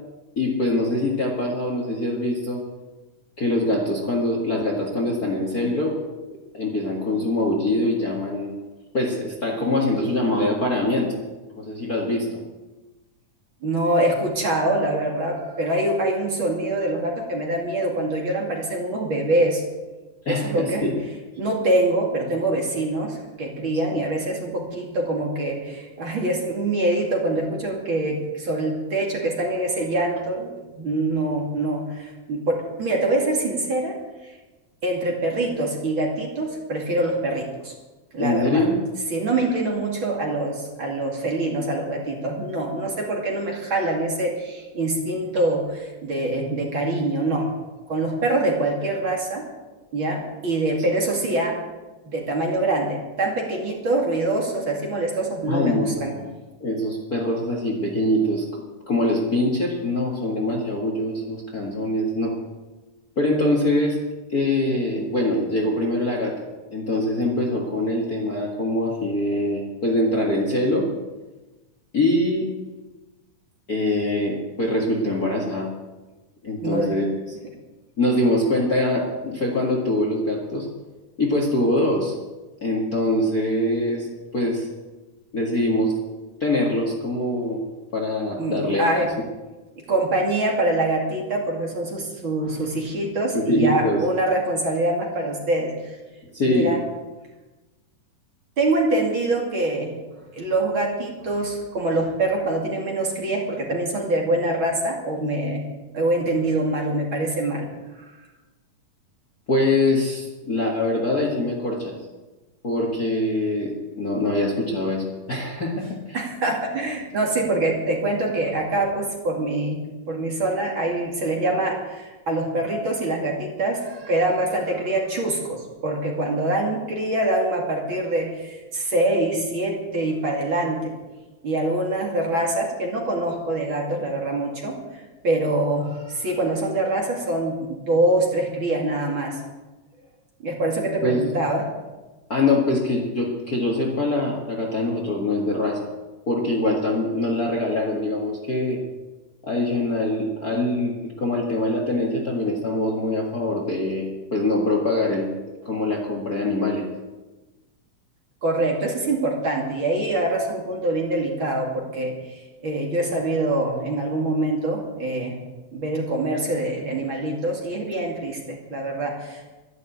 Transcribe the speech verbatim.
Y pues no sé si te ha pasado, no sé si has visto que los gatos cuando, las gatas cuando están en celo empiezan con su maullido y llaman, pues está como haciendo su llamada de apareamiento. No sé si lo has visto. No he escuchado, la verdad, pero hay, hay un sonido de los gatos que me da miedo. Cuando lloran parecen unos bebés. Eso es lo Sí. que no tengo, pero tengo vecinos que crían y a veces un poquito como que, ay, es un miedito cuando escucho que sobre el techo que están en ese llanto. No, no. Por- mira, te voy a ser sincera, entre perritos y gatitos, prefiero los perritos, la ¿En serio? verdad. Sí, no me inclino mucho a los, a los felinos, a los gatitos. No, no sé por qué no me jalan ese instinto de, de cariño, no. Con los perros de cualquier raza, ¿ya? Y de, pero eso sí, ah, de tamaño grande. Tan pequeñitos, ruidosos, así molestosos, no me Ay, gustan. esos perros así pequeñitos, co- como los pincher, no, son demasiado bullosos, canzones, no. Pero entonces, eh, bueno, llegó primero la gata. Entonces empezó con el tema como así de, pues de entrar en celo y eh, pues resultó embarazada. No, Entonces nos dimos cuenta, fue cuando tuvo los gatos y pues tuvo dos. Entonces, pues decidimos tenerlos como para mm, darle ay, su- y compañía para la gatita porque son sus, sus, sus hijitos sus y ya hijitos. una responsabilidad más para ustedes. Mira, Sí, tengo entendido que los gatitos, como los perros, cuando tienen menos crías, porque también son de buena raza, o me o he entendido mal, o me parece mal. pues la verdad ahí sí me corchas, porque no, no había escuchado eso. No, sí, porque te cuento que acá, pues, por mi, por mi zona, ahí se les llama a los perritos y las gatitas que dan bastante cría chuscos, porque cuando dan cría dan a partir de seis siete y para adelante. Y algunas de razas que no conozco de gatos, la verdad, mucho, pero sí, cuando son de razas son dos, tres crías nada más. Y es por eso que te Pues, preguntaba. ah, no, pues que yo, que yo sepa, la, la gata de nosotros no es de raza, porque igual tam- nos la regalaron, digamos que adicional al, como al tema de la tenencia, también estamos muy a favor de, pues no propagar el, como la compra de animales. Correcto, eso es importante y ahí agarras un punto bien delicado porque eh, yo he sabido en algún momento eh, ver el comercio de, de animalitos y es bien triste, la verdad.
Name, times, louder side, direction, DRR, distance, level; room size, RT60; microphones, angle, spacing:
voice 1, 0.4-2.6 3.4-6.0 6.5-8.6 8.9-11.2 11.5-12.4 20.3-21.0 23.9-24.0 38.2-38.8 55.5-56.2 56.6-62.4 63.2-64.0 64.3-66.4 66.7-70.9 71.9-72.5 73.7-75.7 76.4-77.4 78.0-80.7 81.2-82.1 82.6-84.1 84.3-84.7 85.3-86.0 86.4-87.6 87.9-88.9 93.3-94.0 96.3-96.7 109.5-111.9 112.6-116.2 141.0-141.2 142.3-145.9 146.3-148.8 149.4-155.3 155.7-156.9, left 1 dB, 35° left, 0 dB, 1.8 m, -23 dB
voice 2, 13.6-19.6 20.3-20.9 21.4-34.0 34.2-34.3 34.8-37.7 38.1-38.6 39.1-47.5 47.9-49.5 49.9-51.6 52.0-56.2 76.6-76.9 88.4-89.1 89.9-95.9 96.4-96.8 98.6-99.9 100.3-105.6 105.9-107.7 108.0-108.2 116.1-130.9 131.4-139.4 140.4-141.7 158.4-165.4 165.7-169.5, right 2 dB, 40° right, 0 dB, 3.0 m, -24 dB
12.5 x 12.0 x 8.3 m, 1.2 s
omnidirectional pair, 3.6 m